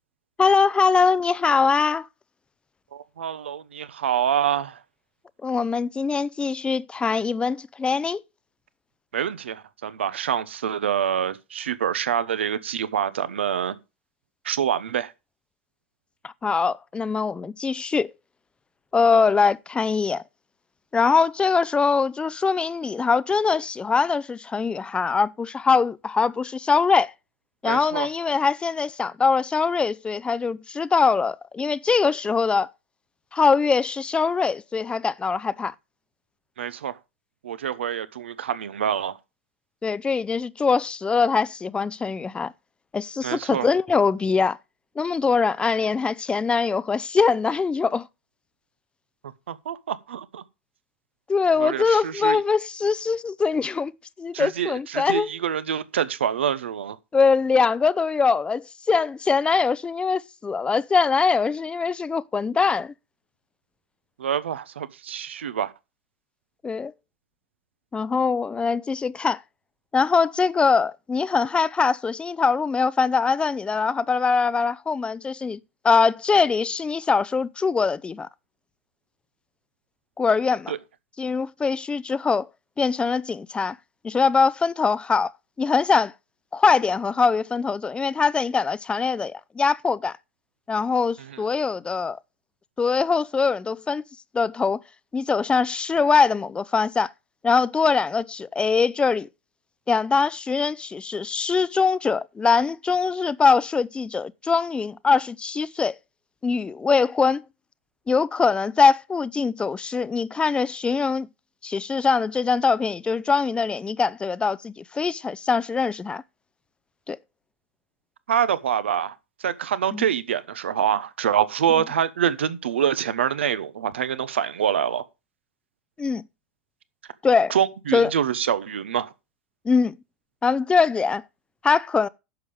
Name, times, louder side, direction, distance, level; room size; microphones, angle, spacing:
voice 1, 0.4-2.1 5.4-8.2 16.2-18.1 18.9-20.2 20.9-27.1 27.6-32.7 33.3-35.7 39.8-42.5 42.9-44.6 45.0-48.1 51.3-53.9 54.2-55.3 57.1-62.9 66.6-66.9 67.9-69.4 69.9-75.6 75.8-78.3 80.2-80.7 81.2-82.5 82.8-83.8 84.0-85.3 85.6-86.1 86.5-90.2 90.7-92.2 92.8-94.0 94.3-94.8 95.1-97.1 97.4-99.3 99.9-106.0 106.4-107.4 108.1-111.3 111.6-116.2 117.1-117.2 119.9-120.1 126.0-126.2 127.2-127.6 127.9-128.1 129.6-130.0 130.4-131.2 131.6-132.1, left 5 dB, 15° left, 0.6 m, -22 dB
voice 2, 2.9-4.8 9.1-13.8 14.4-15.1 19.1-19.2 27.6-28.1 36.6-36.9 37.4-39.2 43.2-43.7 49.5-50.4 51.6-52.4 54.3-57.0 64.2-65.7 80.7-80.8 118.3-119.1 119.4-125.0 127.5-129.1, right 9 dB, 80° right, 0.9 m, -25 dB
11.0 x 7.0 x 4.9 m
hypercardioid pair, 90°, 6 cm